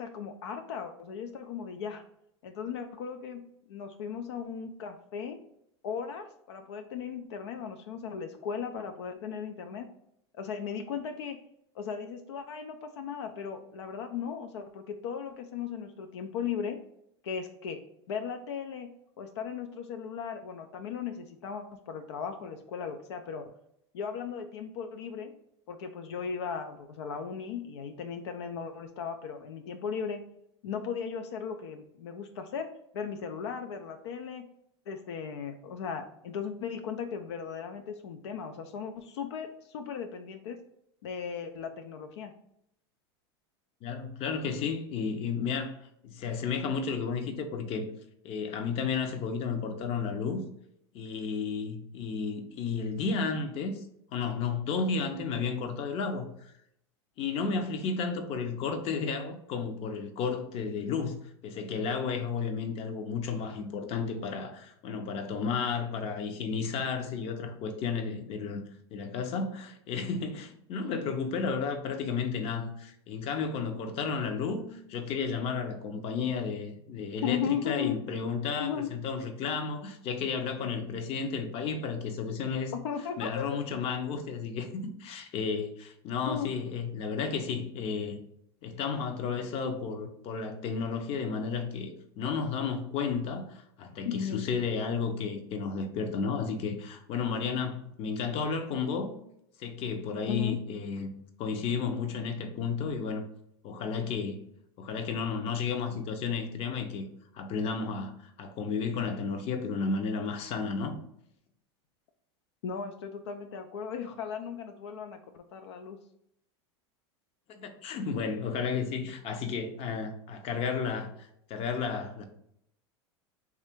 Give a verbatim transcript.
sea, como harta, o sea, yo estaba como de ya. Entonces me acuerdo que nos fuimos a un café horas para poder tener internet, o nos fuimos a la escuela para poder tener internet. O sea, y me di cuenta que, o sea, dices tú, ay, no pasa nada, pero la verdad no, o sea, porque todo lo que hacemos en nuestro tiempo libre, que es que ver la tele o estar en nuestro celular, bueno, también lo necesitábamos para el trabajo, la escuela, lo que sea, pero yo hablando de tiempo libre, porque pues yo iba pues, a la uni y ahí tenía internet, no lo estaba, pero en mi tiempo libre no podía yo hacer lo que me gusta hacer, ver mi celular, ver la tele, este, o sea, entonces me di cuenta que verdaderamente es un tema, o sea, somos súper, súper dependientes de la tecnología. Claro, claro que sí, y, y mira, se asemeja mucho a lo que vos dijiste porque eh, a mí también hace poquito me cortaron la luz y, y, y el día antes, o no, no, dos días antes me habían cortado el agua. Y no me afligí tanto por el corte de agua como por el corte de luz, pese a que el agua es obviamente algo mucho más importante para, bueno, para tomar, para higienizarse y otras cuestiones de, de lo- de la casa. eh, no me preocupé, la verdad, prácticamente nada. En cambio, cuando cortaron la luz, yo quería llamar a la compañía de, de eléctrica y preguntar, presentar un reclamo, ya quería hablar con el presidente del país para que solucione eso. Me agarró mucho más angustia, así que... eh, no, sí, eh, la verdad que sí. Eh, estamos atravesados por, por la tecnología de maneras que no nos damos cuenta hasta que Ujú. sucede algo que, que nos despierta, ¿no? Así que, bueno, Mariana, me encantó hablar con vos. Sé que por ahí Ujú. eh, coincidimos mucho en este punto y bueno, ojalá que, ojalá que no, no, no lleguemos a situaciones extremas y que aprendamos a, a convivir con la tecnología, pero de una manera más sana, ¿no? No, estoy totalmente de acuerdo y ojalá nunca nos vuelvan a cortar la luz. Bueno, ojalá que sí. Así que a, a cargar la, cargar la,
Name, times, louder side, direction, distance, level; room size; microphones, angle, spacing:
voice 1, 0.0-2.0 2.4-3.4 3.7-5.4 5.8-9.9 10.3-11.4 11.7-16.8 17.2-17.8 18.1-18.9 19.2-23.5 23.9-25.3 25.7-30.2 30.6-32.7 32.9-34.5 34.9-40.6 41.0-42.3 77.2-78.0 78.6-78.9 82.8-83.6 86.3-86.5 94.0-94.5 100.3-100.6 112.6-116.0, left 7 dB, 85° left, 0.4 m, -37 dB
voice 2, 43.8-45.8 46.0-47.9 48.2-50.4 50.9-53.8 54.1-56.5 57.2-68.6 68.9-82.7 83.2-88.2 88.6-91.9 92.2-99.2 99.6-101.1 101.4-103.3 103.6-104.4 104.8-107.1 107.3-111.0 117.5-121.1 121.5-122.2, left 5 dB, 45° left, 0.6 m, -32 dB
3.2 x 2.4 x 4.3 m
supercardioid pair, 115°, 14 cm